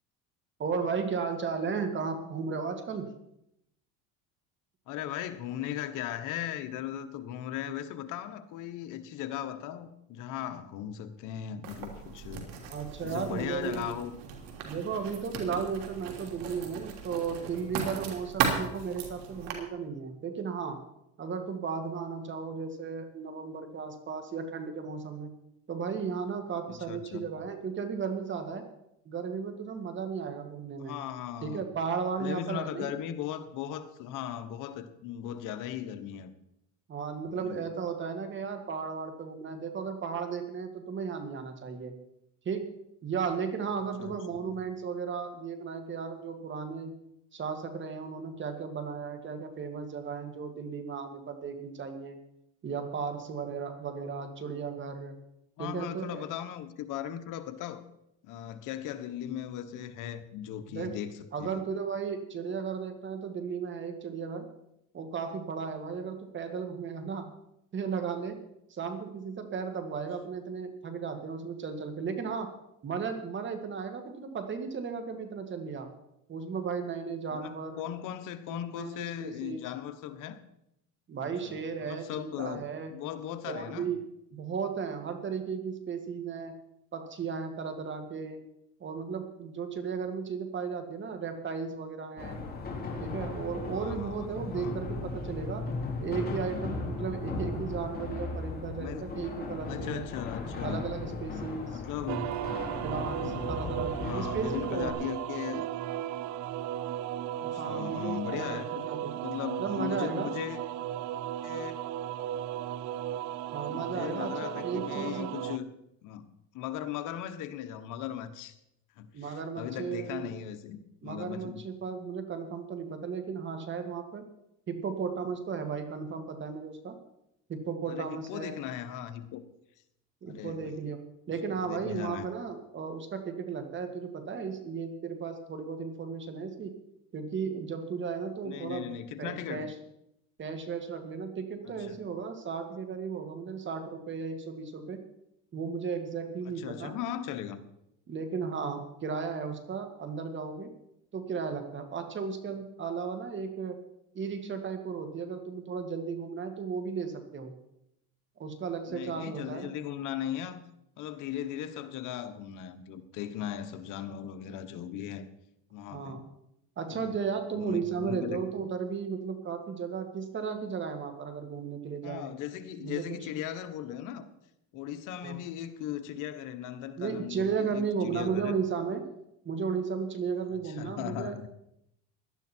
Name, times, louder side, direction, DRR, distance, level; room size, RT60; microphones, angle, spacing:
voice 1, 0.6-3.1 12.7-13.9 14.6-20.8 21.2-25.3 25.7-28.6 29.1-31.0 31.4-32.9 36.9-41.9 42.5-42.7 43.0-47.0 47.3-52.2 52.6-55.1 55.6-56.2 60.7-60.9 61.3-64.5 64.9-67.3 67.7-68.4 68.7-72.5 72.8-75.9 76.3-77.8 78.5-79.6 81.1-82.9 83.4-84.0 84.3-86.6 86.9-88.4 88.8-92.4 93.0-95.7 96.0-100.1 100.6-101.8 102.8-105.1 107.4-109.1 109.6-110.3 113.5-115.3 119.1-120.3 121.0-124.2 124.7-127.0 127.5-128.6 130.2-136.7 137.1-139.7 140.4-145.0 145.5-147.0 148.1-150.7 151.1-153.8 154.1-157.5 158.4-159.7 165.9-166.3 166.8-172.3 172.8-173.1 175.2-175.4 177.0-179.0 179.5-181.5, right 6 dB, 35° right, 7 dB, 2.2 m, -35 dB
voice 2, 4.9-12.5 13.0-14.2 26.7-27.2 30.8-31.6 32.2-36.3 37.3-37.7 44.0-44.6 55.6-57.8 58.2-61.6 77.3-80.4 81.4-83.9 93.7-94.8 98.8-99.1 99.7-100.8 101.7-102.2 103.2-103.6 104.0-105.6 107.3-108.9 109.2-110.6 111.4-111.8 113.7-115.7 116.0-116.3 116.5-118.6 119.0-121.6 127.9-129.4 130.2-130.7 131.6-132.3 138.4-139.7 141.6-142.0 146.4-147.6 158.9-160.6 161.0-165.2 165.7-166.2 166.9-167.2 167.6-168.5 172.0-174.3 174.7-178.6 180.5-181.5, left 10 dB, 60° left, 9 dB, 1.3 m, -38 dB
Writing, 11.6-19.5, right 7 dB, 85° right, 3.2 m, -36 dB
sound 1, 92.2-104.9, left 3 dB, 25° left, 3.8 m, -37 dB
sound 2, 102.1-115.6, right 12 dB, 55° right, 0.7 m, -36 dB
17.5 x 12.0 x 4.5 m, 0.80 s
cardioid pair, 120°, 35 cm